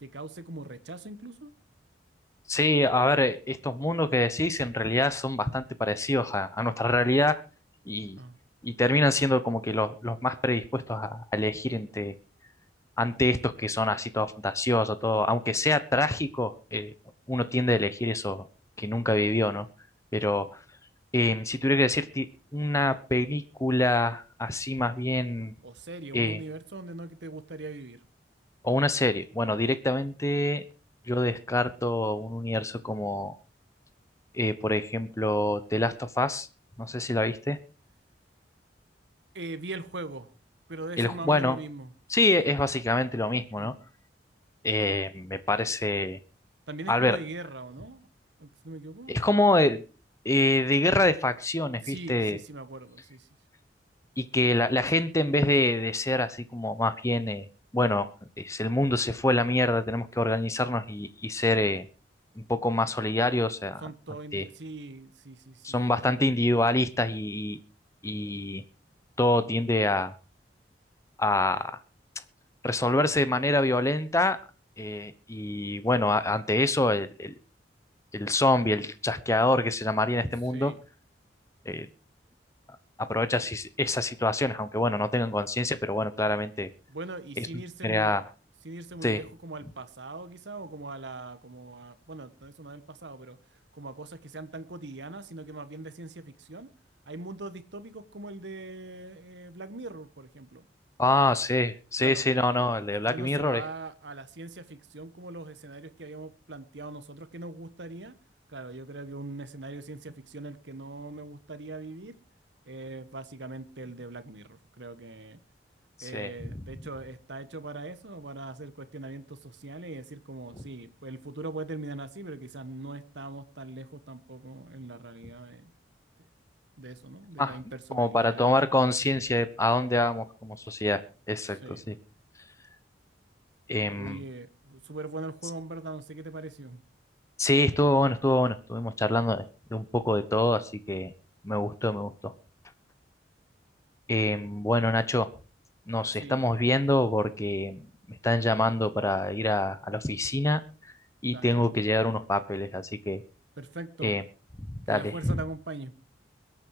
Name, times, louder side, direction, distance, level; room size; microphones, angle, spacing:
voice 1, 0.0-1.5 8.2-8.4 25.6-28.0 39.3-40.3 40.7-41.9 43.6-43.8 46.7-48.1 48.4-49.1 51.8-53.3 63.8-65.8 80.5-80.8 86.9-88.1 88.6-93.4 93.7-96.7 97.1-100.6 102.0-102.2 103.1-108.2 108.5-112.2 112.7-115.4 116.0-125.7 126.8-128.7 131.6-131.8 133.9-136.8 146.1-146.4 151.3-151.6 153.6-154.2 154.9-155.9, right 2 dB, 90° right, 1.4 m, -41 dB
voice 2, 2.5-7.4 7.9-8.2 8.6-12.1 13.0-16.9 17.3-18.4 18.8-19.7 20.1-20.6 21.1-22.3 22.5-25.5 26.1-26.4 28.6-30.6 31.1-33.3 34.3-36.5 36.8-37.6 41.0-41.6 42.1-43.7 44.6-46.2 46.9-47.2 49.1-49.8 50.2-52.4 54.2-57.5 57.7-58.1 58.4-61.8 62.4-63.8 64.3-64.4 65.6-67.6 68.0-68.6 69.2-70.1 71.2-71.7 72.6-74.4 74.8-77.3 78.1-80.7 81.7-81.9 83.0-86.7 87.4-87.5 87.8-88.2 89.0-89.2 101.0-103.6 116.0-116.3 120.5-120.6 127.4-127.6 127.9-131.0 131.3-132.0 133.7-134.2 137.4-139.4 139.7-141.1 141.4-142.3 144.1-145.3 145.9-147.9 148.2-150.6 151.2-153.2 154.0-154.2 154.7-155.4, left 1 dB, 15° left, 1.0 m, -26 dB
22.0 x 8.9 x 4.8 m
head